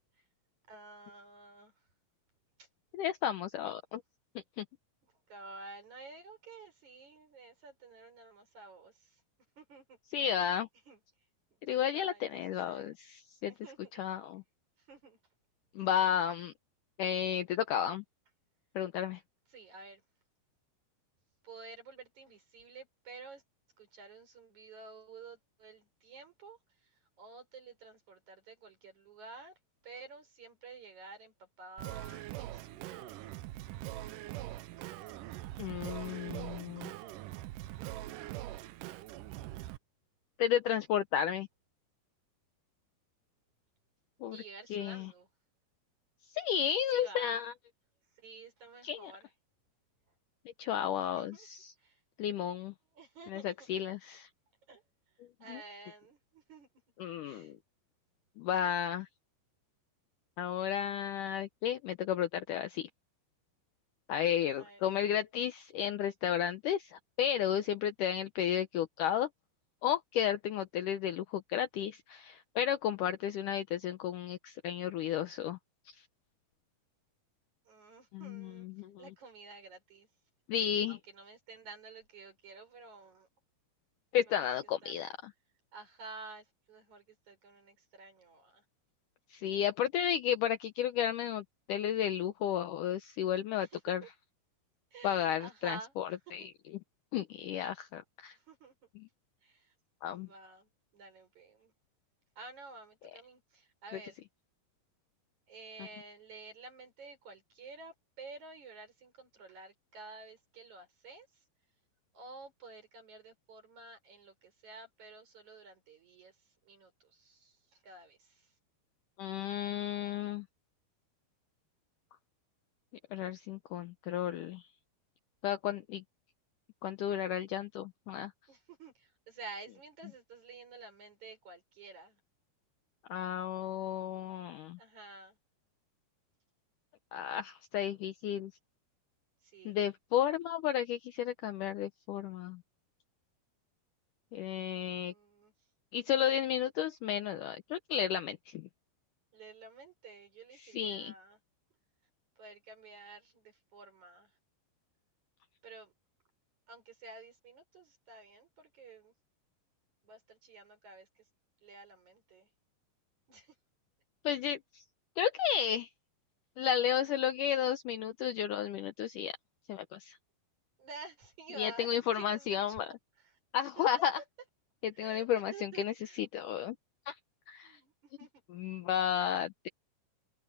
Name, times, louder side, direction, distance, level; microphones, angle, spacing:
voice 1, 0.7-1.7 2.6-2.7 5.0-9.2 9.6-10.0 10.3-10.5 10.9-11.0 11.6-12.4 12.7-12.9 13.5-14.1 14.8-15.2 15.8-16.0 19.5-20.0 21.4-23.4 23.8-29.6 29.8-33.3 35.6-36.2 44.3-45.3 46.9-47.4 48.1-49.3 50.9-51.5 51.8-52.0 52.9-53.6 54.7-54.8 55.4-56.7 57.2-57.5 64.5-65.2 77.7-78.7 79.0-80.1 80.9-83.3 84.2-84.5 84.8-85.1 85.7-88.6 93.6-94.1 94.9-96.5 98.3-98.7 99.4-99.7 100.1-101.7 102.4-104.2 105.5-111.3 112.1-118.5 128.5-132.2 134.8-135.4 139.4-139.8 144.7-145.5 149.3-151.4 152.4-154.3 155.6-155.9 156.7-159.1 160.0-161.2 161.6-162.5 163.3-163.6 165.4-165.7 170.8-173.4 173.8-174.0 174.9-176.2 176.6-176.7 177.6-178.3, right 3 dB, 45° right, 6.5 m, -52 dB
voice 2, 2.9-4.0 4.6-4.7 10.1-10.7 11.7-13.5 14.0-14.4 15.8-16.5 17.0-18.0 18.8-19.2 35.6-36.9 40.4-41.5 44.2-44.4 44.7-45.1 46.3-47.5 48.8-49.1 50.6-51.7 52.2-52.7 53.3-54.3 55.5-55.6 57.0-57.6 58.4-59.1 60.4-62.9 64.1-69.3 69.8-75.6 78.1-78.9 80.5-81.0 84.1-85.1 89.3-94.0 95.0-96.4 97.1-98.3 100.0-100.3 119.2-120.5 123.1-124.6 125.4-126.0 126.8-128.3 133.1-134.8 137.1-138.5 139.7-142.6 144.3-145.1 145.9-148.7 150.7-151.1 164.2-164.8 165.2-165.9 166.6-169.3 169.7-170.2 171.6-172.9 173.5-174.2 174.8-175.9 176.3-176.8 177.1-177.2 177.5-177.7 178.5-179.7, left 10 dB, 85° left, 1.8 m, -33 dB
Singing, 31.8-39.8, right 16 dB, 90° right, 1.8 m, -43 dB
omnidirectional pair, 4.7 m